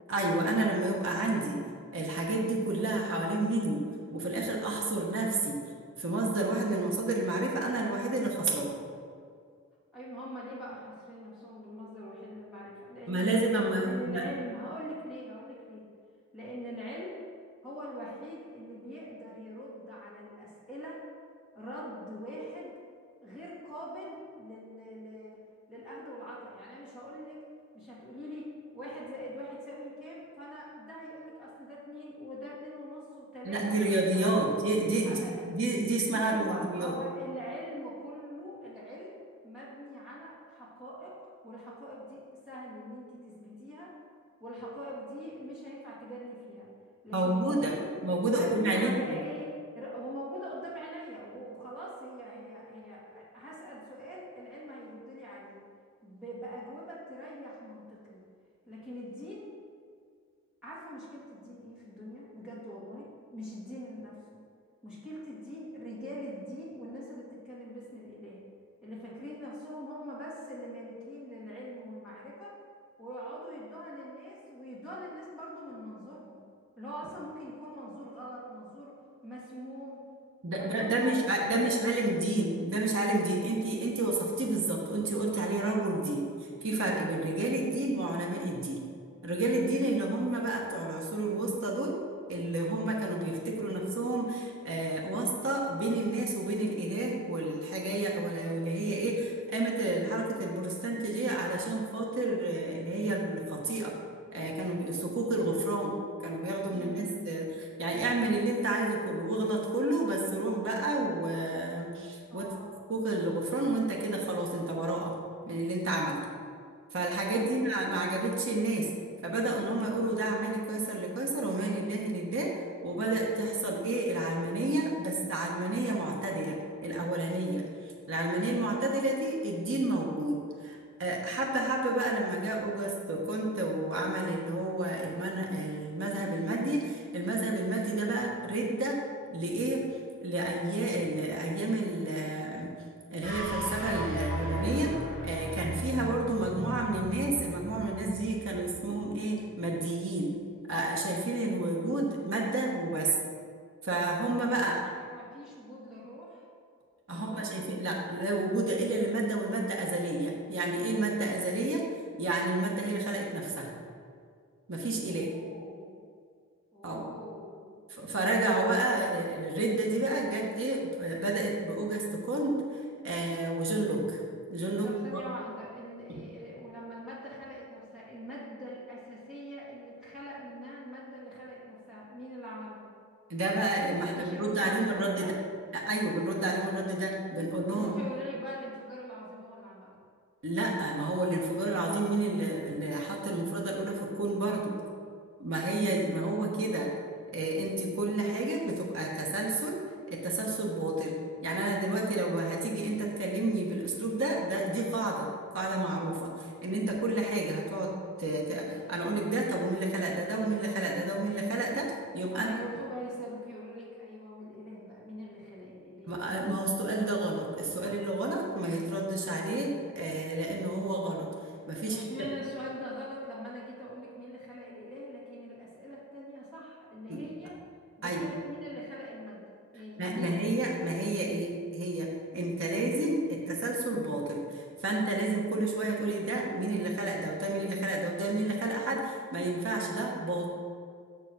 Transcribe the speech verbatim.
ايوه، انا لما يبقى عندي الحاجات دي كلها حوالين مني وفي الاخر احصر نفسي في مصدر واحد من مصادر المعرفه، انا الوحيد اللي خسران. ايوه، هم ليه بقى حاصرين نفسهم بالمصدر الوحيد للمعرفه؟ ما لان لازم اما العلم، هقول لك ليه هقول لك ليه لان العلم هو الوحيد اللي بيقدر يرد على الاسئله رد واحد غير قابل لل... للاخذ والعطاء. يعني انا مش هقول لك، مش هتقولي لي واحد زائد واحد يساوي كام، فانا ده هيقول لك اصل ده اتنين وده اتنين ونص لا، وتلاته. دي رياضيات، دي دي دي, دي اسمها ايوه، هو رياضيات. العلم كله، العلم مبني على حقائق، والحقائق دي سهل ان انت تثبتيها، والحقائق دي مش هينفع تجادلي فيها، لكن موجوده موجوده قدام مبني على عينيك. ايه؟ هو موجوده قدام عينيا وخلاص. هي هي هي هسأل سؤال العلم هيرد لي عليه ب- بأجوبة تريح منطقي. لكن الدين، عارفة مشكلة الدين ايه في الدنيا بجد والله؟ مش الدين نفسه، مشكلة الدين رجال الدين والناس اللي بتتكلم باسم الإله، اللي فاكرين نفسهم هم بس اللي مالكين للعلم والمعرفة، ويقعدوا يدوها للناس ويدوها للناس برضو من منظورهم، اللي هو أصلا ممكن يكون منظور غلط، منظور مسموم. ده ده ده مش ده مش عالم دين، ده مش عالم دين. انت انت وصفتيه بالظبط، انت قلت عليه رجل دين. في فرق بين رجال الدين وعلماء الدين. رجال الدين اللي هم بقى بتوع العصور الوسطى دول، اللي هم كانوا بيفتكروا نفسهم آه واسطة بين الناس وبين الإله والحاجية، ولا اللي هي إيه، قامت حركة البروتستانتية علشان خاطر آه اللي هي الخطيئة. آه كانوا صكوك الغفران، كانوا بياخدوا من الناس آه يعني اعمل اللي انت عايزه كله واغلط كله، بس روح بقى و اه وصكوك الغفران، وانت كده خلاص انت براءة من اللي انت عملته. فالحاجات دي ما ما عجبتش الناس، فبدأوا ان هم يقولوا ده مال قيصر لقيصر ومال لله لله، وبدأت تحصل ايه، العلمانية. بس علمانية معتدلة الأولانية. العلمانية المعتدلة دي الدين موجود. آه، حبة حبة بقى لما جاء أوجست كونت وعمل اللي هو المن- المذهب المادي. المذهب المادي ده بقى ردة لإيه؟ لأيام لأيام ال- اللي هي الفلسفة اليونانية. آه، كان فيها برضو مجموعة من الناس، المجموعة من الناس دي كانوا اسمهم ايه، ماديين. آه، شايفين الوجود مادة وبس. فهم بقى مفيش وجود للروح. هم شايفين لا لا وجود الا للمادة، والمادة أزلية. يعني ايه المادة أزلية؟ يعني المادة هي اللي خلقت نفسها، مفيش إله. اه اوه ف- فرجعوا بقى الردة دي بقى جت ايه، بدأت بأوجست كونت آه وجون لوك. جون لوك طب ثانية واحدة، ال- ال- ولما المادة خلقت نفسها، المادة الأساسية اللي اتخلق منها المادة اللي خلقت نفسها، مين اللي عملها؟ ده بقى ما احنا الانفجار بنرد عليهم العظيم. الرد ده. ايوه بنرد عليهم الرد ده، بنقول يروحوا لهم يقولوا لك بقى الانفجار العظيم هو اللي عمله. لا، ما هو الانفجار العظيم مين اللي, اللي حط المفردة الأولى في الكون برضه؟ ما هي ما هو كده. آه انت كل حاجة بتبقى تسلسل، التسلسل باطل. يعني انا دلوقتي لو هتيجي انت تكلمني بالاسلوب ده ده دي قاعدة قاعدة معروفة، ان انت كل حاجة هتقعد ت- ت- انا اقول لك ده، طب ومين اللي خلق ده ده ومين اللي خلق ده ده ومين اللي خلق ده، يبقى انا يروحوا بقى يسألوك يقولوا لك أيوه، والإله بقى مين اللي خلق الإله؟ ما ما هو السؤال ده غلط. السؤال اللي غلط ما يتردش عليه آه لأنه هو غلط. مفيش واشمعنى حاجة. السؤال ده غلط لما أنا جيت أقول لك مين اللي خلق الإله، لكن الأسئلة التانية صح، اللي هي أيوه، بتاعت مين اللي خلق المادة؟ يعني ما ما مين؟ هي ما هي ايه، هي انت لازم التسلسل باطل. فانت لازم كل شويه تقولي ده مين اللي خلق ده، وده مين اللي خلق ده، وده مين اللي خلق حد. ما ينفعش، ده باطل.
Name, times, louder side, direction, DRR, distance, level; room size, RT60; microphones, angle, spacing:
voice 1, 0.1-1.6 1.9-3.8 4.1-5.6 6.0-8.7 13.1-14.3 33.4-36.9 47.1-47.7 48.0-49.2 80.4-86.3 86.6-88.8 89.2-92.0 92.3-103.9 104.3-112.5 112.9-115.1 115.5-116.2 116.9-118.9 119.2-122.5 122.8-126.6 126.8-127.6 128.1-130.4 130.6-139.0 139.3-139.8 140.2-142.7 143.1-145.0 145.2-150.3 150.7-153.2 153.8-154.8 157.1-161.9 162.2-163.7 164.7-165.3 166.8-167.1 168.0-172.6 173.0-174.2 174.5-175.2 183.3-185.3 185.7-187.9 190.4-194.7 195.4-196.9 197.3-199.8 200.1-201.1 201.4-205.3 205.5-207.9 208.2-212.5 216.1-221.3 221.7-222.0 227.1-227.2 228.0-228.3 230.0-240.5, right 2 dB, 60° right, -1 dB, 1.0 m, -30 dB
voice 2, 9.9-15.8 16.3-17.2 17.6-21.0 21.5-22.7 23.2-25.4 25.7-27.4 27.7-34.4 35.1-35.3 36.2-39.2 39.4-41.1 41.4-43.9 44.4-46.7 47.0-47.9 48.2-55.6 56.0-58.2 58.6-59.5 60.6-64.4 64.8-68.4 68.8-72.6 73.0-76.4 76.8-80.0 80.6-81.9 106.7-107.3 112.3-112.8 117.5-117.6 154.8-156.4 157.1-157.6 165.1-166.0 166.7-167.7 174.8-182.9 183.8-185.3 187.7-189.9 212.3-216.2 221.9-227.6 228.0-229.4 229.7-230.4, equal, 5° right, -9 dB, 2.0 m, -43 dB
sound 1, 143.2-149.6, right 1 dB, 35° right, 1.8 m, -37 dB
6.4 x 4.7 x 6.3 m, 2.1 s
head